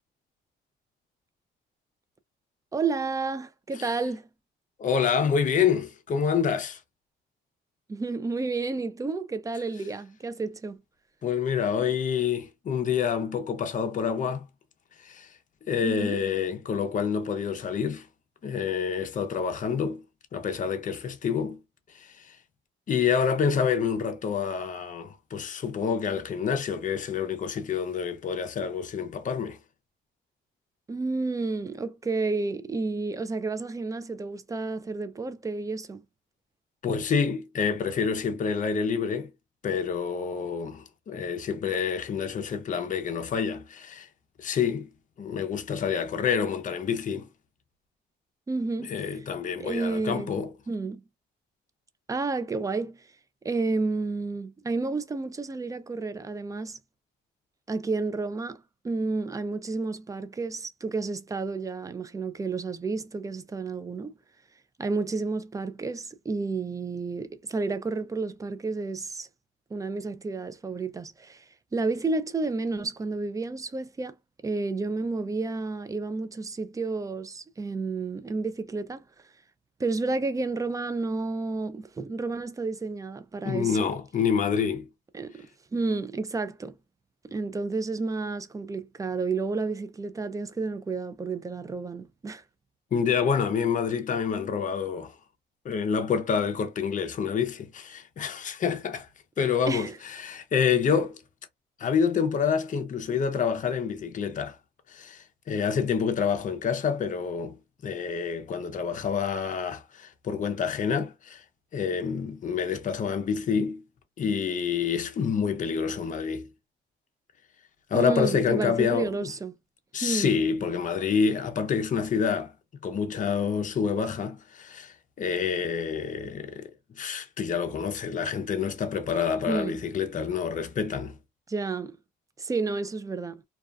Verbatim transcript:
Hola, ¿qué tal? Hola, muy bien. ¿Cómo andas? Muy bien, ¿y tú? ¿Qué tal el día? ¿Qué has hecho? Pues mira, hoy un día un poco pasado por agua, Ujú. eh, con lo cual no he podido salir. Eh, he estado trabajando, a pesar de que es festivo. Y ahora pensaba irme un rato a, pues supongo que al gimnasio, que es el único sitio donde podría hacer algo sin empaparme. Mm, ok, y o sea que vas al gimnasio, ¿te gusta hacer deporte y eso? Pues sí, eh, prefiero siempre el aire libre, pero eh, siempre el gimnasio es el plan B que no falla. Sí, me gusta salir a correr o montar en bici. Ujú. Eh, también voy al Eh, campo. hmm. Ah, qué guay. Em, a mí me gusta mucho salir a correr. Además, aquí en Roma, mm, hay muchísimos parques. Tú que has estado ya, imagino que los has visto, que has estado en alguno. Hay muchísimos parques y salir a correr por los parques es una de mis actividades favoritas. La bici la echo de menos. Cuando vivía en Suecia, eh, yo me movía, iba a muchos sitios en, en bicicleta, pero es verdad que aquí en Roma no, Roma no está diseñada para eso. No, ni Madrid. Eh, mm, exacto. Entonces es más complicado. Y luego la bicicleta tienes que tener cuidado porque te la roban. Ya, bueno, a mí en Madrid también me han robado en la puerta del Corte Inglés una bici. O sea, pero vamos, eh, yo, ha habido temporadas que incluso he ido a trabajar en bicicleta. Eh, hace tiempo que trabajo en casa, pero eh, cuando trabajaba por cuenta ajena, eh, me desplazaba en bici y es muy peligroso en Madrid. Ahora parece Mm, que ¿te han parece cambiado. peligroso? Mm. Sí, porque Madrid, aparte que es una ciudad con mucha sube-baja, eh, tú ya lo conoces, la gente no está preparada para las Mm, bicicletas, no respetan. ya, sí, no, eso es verdad.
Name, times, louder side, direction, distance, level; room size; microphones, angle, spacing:
voice 1, 2.7-4.3 7.9-10.8 15.8-16.2 30.9-36.0 48.5-49.1 49.6-50.3 50.7-51.0 52.1-53.1 53.4-56.8 57.7-64.2 64.8-69.3 69.7-71.4 71.7-74.1 74.4-79.0 79.8-83.9 85.1-86.7 87.2-92.4 99.7-99.9 117.9-119.6 120.0-120.3 129.5-129.8 131.5-132.0 132.4-133.4, right 3 dB, 15° right, 0.3 m, -31 dB
voice 2, 4.8-6.8 11.2-14.5 15.0-15.3 15.7-18.1 18.4-20.0 20.3-21.6 21.9-22.4 22.9-29.6 36.8-39.3 39.6-44.1 44.4-44.9 45.2-47.3 48.9-50.5 83.4-84.9 92.9-95.1 95.6-99.1 99.4-101.2 101.8-104.6 104.9-111.4 111.7-113.8 114.2-116.5 117.9-119.3 119.9-122.5 122.8-131.2, left 6 dB, 40° left, 0.5 m, -27 dB
2.3 x 2.3 x 2.3 m
cardioid pair, 90°, 20 cm